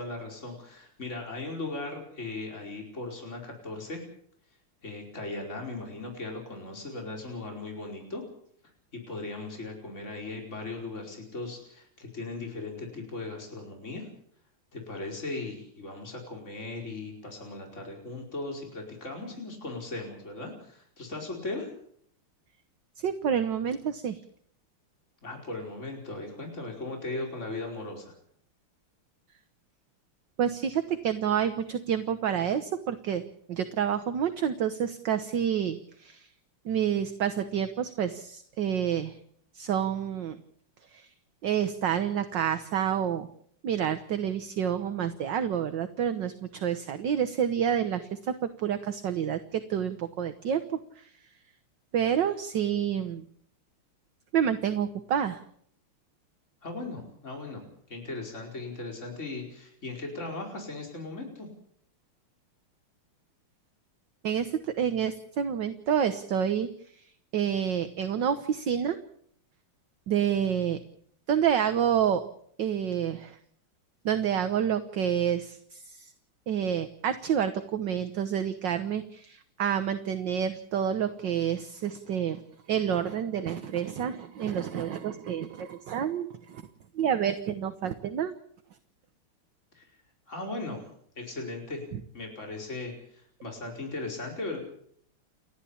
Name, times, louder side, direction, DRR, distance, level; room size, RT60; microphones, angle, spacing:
voice 1, 0.0-4.0 4.8-8.2 8.9-14.1 14.7-21.7 25.2-28.2 56.6-61.5 89.8-89.9 90.3-90.8 91.2-91.8 92.1-94.6, left 2 dB, 30° left, 2 dB, 5.2 m, -38 dB
voice 2, 23.0-24.2 30.4-33.2 33.5-36.3 36.7-39.2 39.5-40.4 40.9-41.1 41.4-43.3 43.6-50.6 51.0-51.1 51.9-53.3 54.3-55.4 64.2-67.0 67.3-69.0 70.1-70.8 71.3-72.2 72.6-73.4 74.1-76.1 76.5-82.4 82.7-86.6 86.9-88.3 91.9-92.0, right 8 dB, 60° right, 9 dB, 1.7 m, -28 dB
30.0 x 11.5 x 8.7 m, 0.64 s
omnidirectional pair, 2.4 m